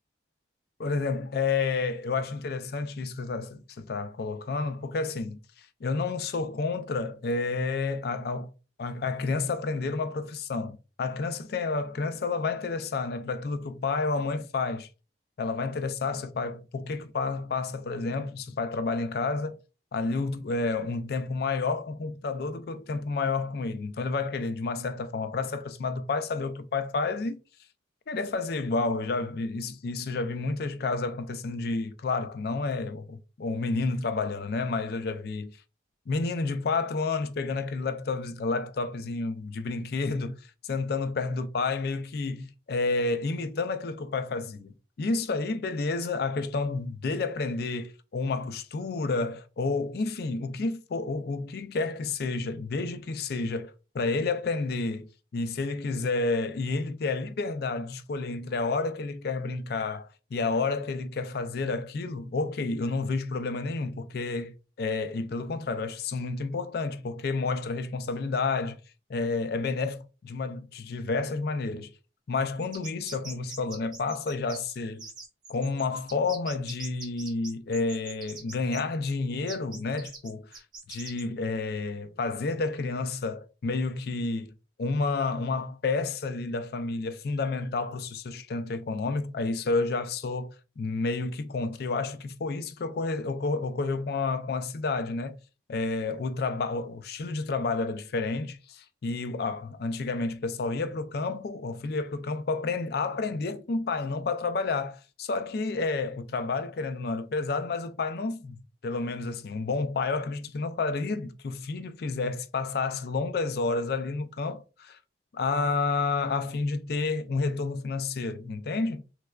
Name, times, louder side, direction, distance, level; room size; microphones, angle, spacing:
voice 1, 0.8-8.5 8.8-14.9 15.4-19.6 19.9-27.4 28.1-35.5 36.1-55.1 55.3-68.8 69.1-71.9 72.3-75.1 75.5-80.6 80.9-84.5 84.8-95.4 95.7-108.6 108.8-115.0 115.3-119.0, left 3 dB, 55° left, 0.4 m, -30 dB
sound 1, 72.6-78.8 79.5-81.2, right 3 dB, 25° right, 0.9 m, -42 dB
3.3 x 3.2 x 2.3 m
head